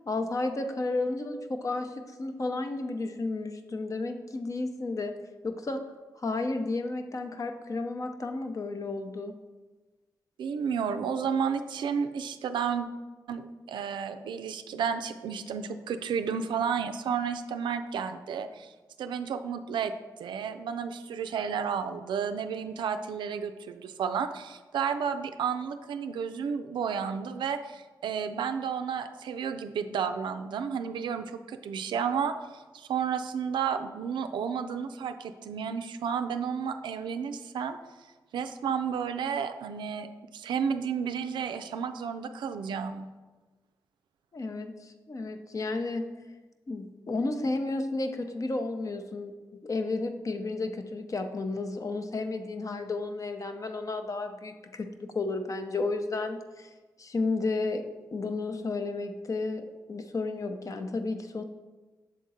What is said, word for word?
altı ayda karar alınca da çok aşıksın falan gibi düşünmüştüm. Demek ki değilsin de. Yoksa hayır diyememekten, kalp kıramamaktan mı böyle oldu? Bilmiyorum. O zaman için işte daha e, bir ilişkiden çıkmıştım. Çok kötüydüm falan ya. Sonra işte Mert geldi. İşte beni çok mutlu etti. Bana bir sürü şeyler aldı. Ne bileyim tatillere götürdü falan. Galiba bir anlık hani gözüm boyandı ve e, ben de ona seviyor gibi davrandım. Hani biliyorum çok kötü bir şey ama sonrasında bunun olmadığını fark ettim. Yani şu an ben onunla evlenirsem resmen böyle hani sevmediğim biriyle yaşamak zorunda kalacağım. Evet, evet. Yani onu sevmiyorsun diye kötü biri olmuyorsun. Evlenip birbirinize kötülük yapmanız, onu sevmediğin halde onunla evlenmen ona daha büyük bir kötülük olur bence. O yüzden şimdi bunu söylemekte bir sorun yok yani. Tabii ki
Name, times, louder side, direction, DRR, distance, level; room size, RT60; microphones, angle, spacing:
voice 1, 0.1-5.1 5.4-5.8 6.2-9.3 44.3-46.0 46.7-49.3 49.6-56.7 57.0-59.6 59.9-61.4, left 3 dB, 45° left, 7 dB, 0.7 m, -32 dB
voice 2, 10.4-12.9 13.3-18.7 19.0-19.9 20.2-37.8 38.3-40.1 40.3-43.1, right 7 dB, 85° right, 8 dB, 0.4 m, -32 dB
6.8 x 3.7 x 4.1 m, 1.2 s
cardioid pair, 55°, 8 cm